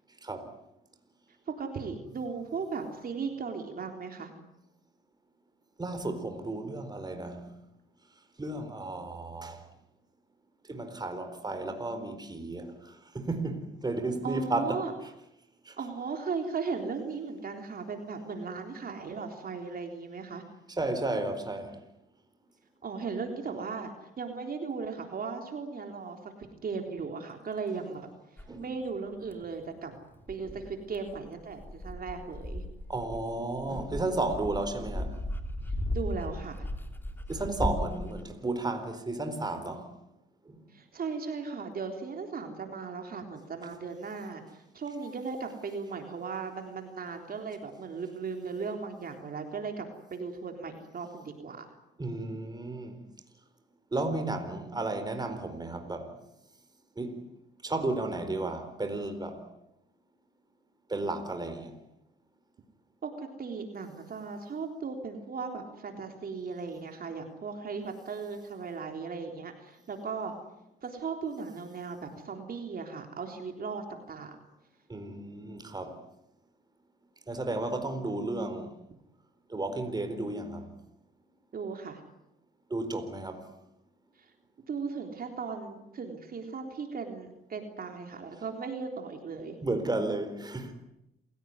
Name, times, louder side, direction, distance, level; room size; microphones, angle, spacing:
voice 1, 1.5-4.3 14.2-14.9 15.8-20.4 22.8-28.1 28.6-29.9 30.3-32.6 35.7-36.7 40.7-51.7 63.0-70.4 70.8-74.4 81.5-82.0 84.2-84.3 84.7-89.6, right 5 dB, 50° right, 3.7 m, -37 dB
voice 2, 5.8-7.5 8.4-9.6 10.7-14.9 15.6-15.8 20.8-21.8 28.5-28.6 30.4-30.6 32.9-35.2 37.3-39.9 40.5-40.6 52.0-53.0 53.9-56.2 57.0-57.2 57.6-59.4 60.9-61.7 74.9-76.0 77.3-78.8 79.5-80.7 82.7-83.5 89.6-90.7, right 2 dB, 20° right, 4.3 m, -33 dB
Dog, 28.4-28.5 29.3-29.4 30.3-38.2, left 1 dB, 10° left, 3.2 m, -36 dB
28.0 x 17.0 x 9.7 m
cardioid pair, 90°, 20 cm